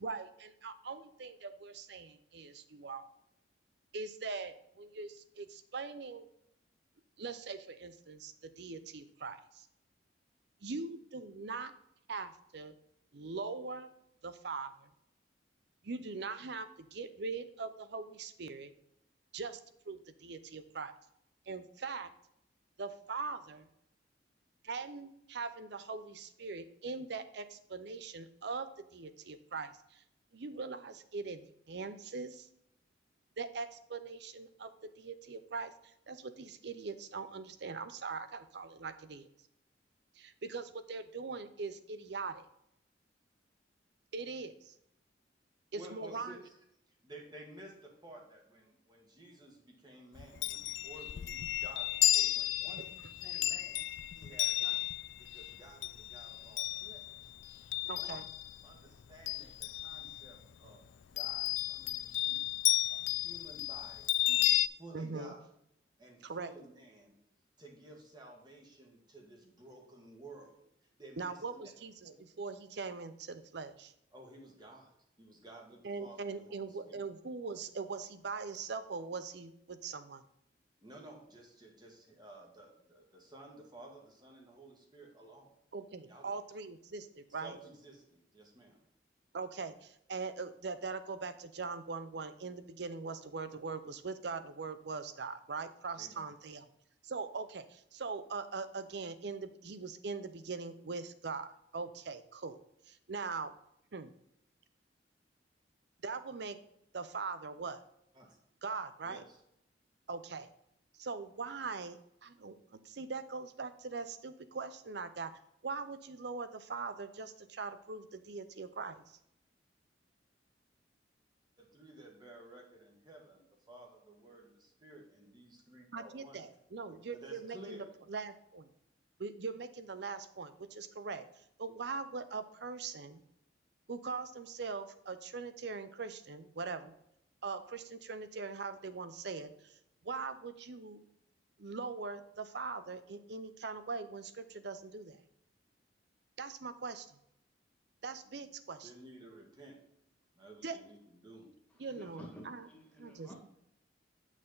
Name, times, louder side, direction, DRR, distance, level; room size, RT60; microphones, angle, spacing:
voice 1, 0.0-3.1 3.9-6.3 7.2-9.7 10.6-11.7 12.1-12.7 13.1-13.9 14.2-14.9 15.8-18.7 19.3-19.6 19.9-20.9 21.5-22.1 22.8-23.7 24.6-30.0 30.3-32.5 33.4-34.7 35.0-35.7 36.1-39.3 40.2-42.4 44.1-44.7 45.7-46.4 52.8-52.9 57.9-58.3 64.9-65.3 66.2-66.5 71.2-72.1 72.4-73.9 75.8-80.2 85.7-87.6 89.3-96.7 97.0-102.6 102.9-103.5 103.9-104.1 106.0-106.6 106.9-107.8 108.6-109.2 110.1-110.5 111.0-115.3 115.6-119.2 125.9-128.7 129.2-131.3 131.6-133.2 133.9-136.9 137.4-139.7 140.0-141.0 141.6-145.2 146.4-147.1 148.0-148.9 150.6-150.8 151.8-152.6 153.0-153.3, right 4 dB, 65° right, 12 dB, 0.7 m, -41 dB
voice 2, 45.7-46.6 46.9-54.9 55.2-57.3 57.8-58.2 58.6-62.5 62.9-65.5 66.0-67.2 67.6-71.7 72.0-72.2 74.1-77.0 80.8-85.5 86.1-86.4 87.4-88.8 96.0-96.3 108.1-108.4 109.0-109.4 121.6-126.4 126.9-127.9 148.4-148.5 148.8-149.8 150.3-151.5, right 1 dB, 25° right, 1 dB, 1.7 m, -54 dB
Chime, 50.2-58.6 59.0-60.4 61.2-64.7, left 16 dB, 90° left, 0.4 m, -33 dB
voice 3, 151.7-153.3, equal, 10° left, 0 dB, 1.8 m, -52 dB
8.8 x 6.2 x 3.9 m, 0.77 s
head